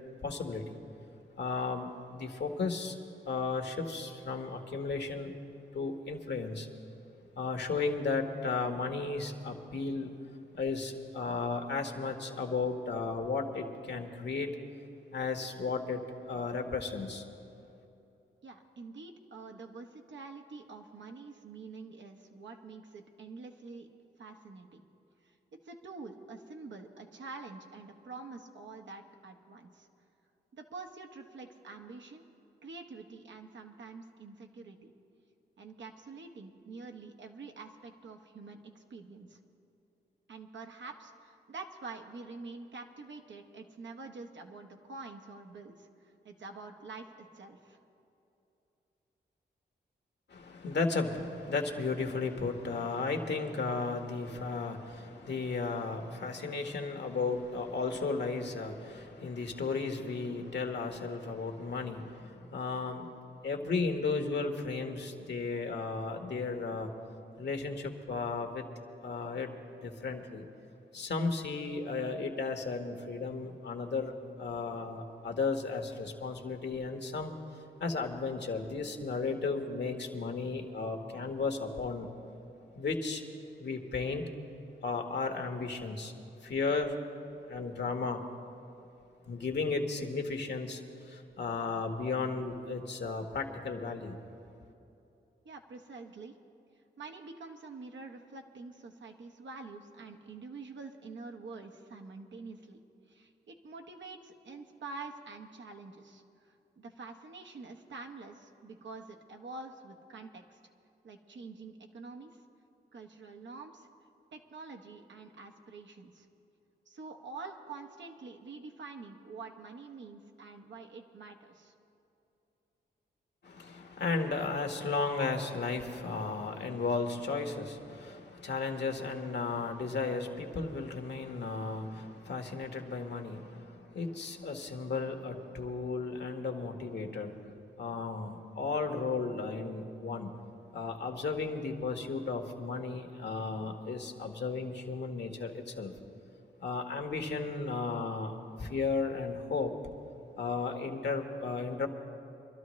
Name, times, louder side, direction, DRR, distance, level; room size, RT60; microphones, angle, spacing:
voice 1, 0.2-0.8 1.4-3.0 3.2-5.3 5.7-6.7 7.4-10.1 10.5-14.5 15.1-17.3 50.3-63.2 63.4-66.9 67.4-68.6 69.0-69.5 69.8-70.4 70.9-74.1 74.4-77.3 77.8-82.1 82.8-83.2 83.6-84.2 84.8-86.1 86.4-86.9 87.5-88.2 89.3-94.2 123.4-140.3 140.7-145.9 146.6-149.7 150.4-151.9, left 4 dB, 65° left, 4 dB, 1.4 m, -34 dB
voice 2, 18.4-23.9 24.2-24.8 25.2-29.9 30.5-32.2 32.6-34.9 35.6-39.4 40.3-47.8 95.4-96.4 97.0-102.8 103.1-110.6 111.0-112.4 112.9-113.9 114.3-116.3 116.9-121.7, right 3 dB, 75° right, 3 dB, 1.1 m, -47 dB
25.0 x 12.5 x 3.2 m, 2.9 s
cardioid pair, 50°, 19 cm